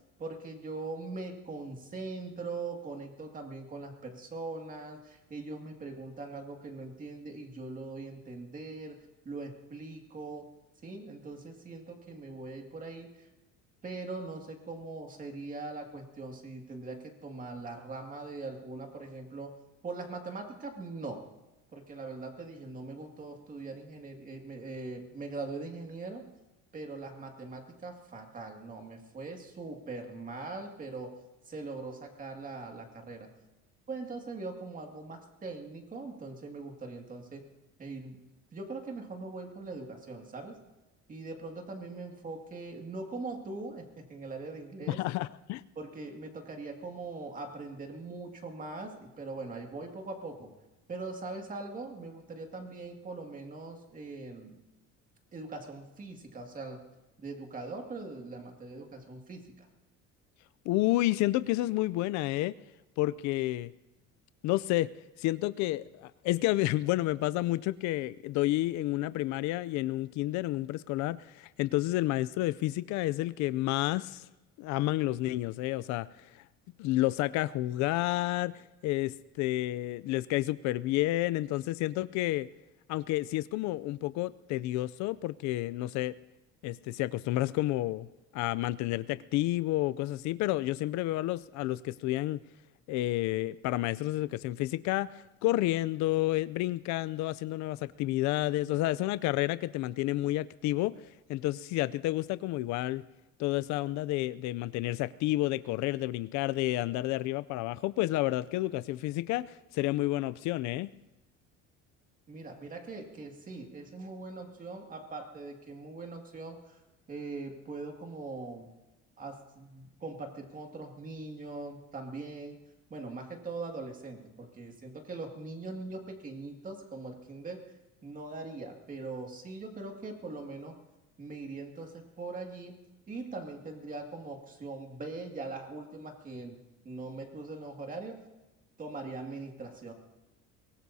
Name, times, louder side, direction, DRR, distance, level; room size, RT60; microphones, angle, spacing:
voice 1, 0.2-10.5 10.8-13.3 13.8-19.5 19.8-21.2 21.7-26.2 26.7-31.2 31.4-33.3 33.9-37.5 37.8-38.2 38.5-40.6 41.1-45.0 45.8-50.5 50.9-54.6 55.3-56.8 57.2-59.7 112.3-116.8 117.1-118.7 119.2-122.6 122.9-127.7 128.0-130.8 131.2-138.2 138.8-139.9, right 3 dB, 30° right, 3 dB, 2.2 m, -41 dB
voice 2, 44.9-45.6 60.7-62.6 63.0-63.7 64.4-64.9 65.2-74.3 74.6-76.4 76.8-82.5 82.9-86.1 86.6-88.1 88.3-92.4 92.9-101.0 101.3-103.0 103.4-110.9, left 16 dB, 75° left, 17 dB, 0.5 m, -30 dB
23.5 x 18.5 x 2.8 m, 1.0 s
cardioid pair, 140°, 29 cm